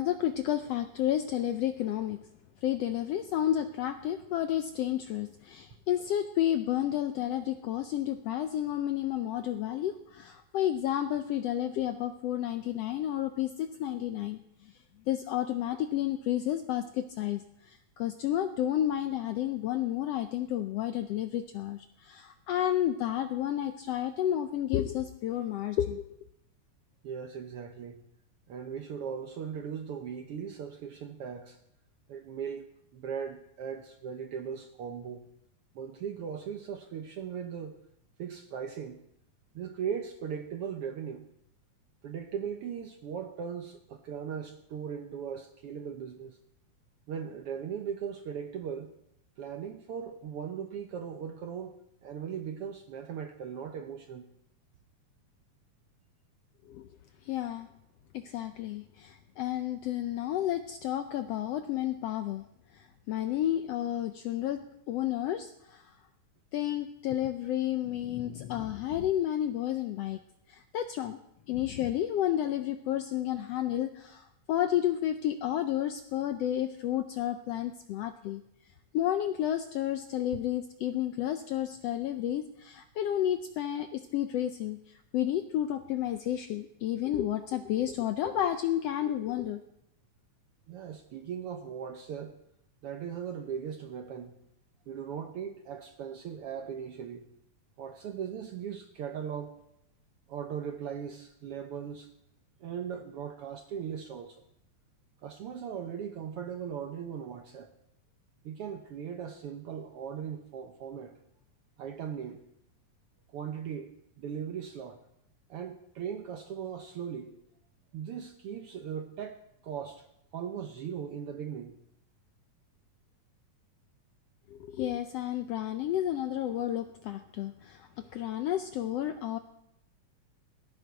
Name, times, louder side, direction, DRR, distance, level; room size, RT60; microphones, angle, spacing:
voice 1, 0.0-2.2 2.6-14.7 15.1-26.0 56.7-56.9 57.2-57.7 58.1-62.4 62.7-65.9 66.5-70.2 70.5-71.2 71.5-78.4 78.9-89.6 124.5-129.4, left 12 dB, 80° left, 8 dB, 1.4 m, -31 dB
voice 2, 27.0-28.0 28.5-31.6 32.1-32.7 32.9-35.3 35.7-37.8 38.2-39.0 39.5-41.3 42.0-46.4 47.1-48.9 49.4-51.8 52.0-54.3 90.7-92.4 92.8-94.4 94.9-97.3 97.8-99.6 100.3-102.1 102.6-104.4 105.2-107.7 108.4-111.2 111.8-112.4 113.3-115.0 115.5-117.3 117.9-120.0 120.3-121.8, right 7 dB, 70° right, 6 dB, 1.4 m, -38 dB
18.5 x 15.0 x 4.0 m, 0.77 s
omnidirectional pair, 3.5 m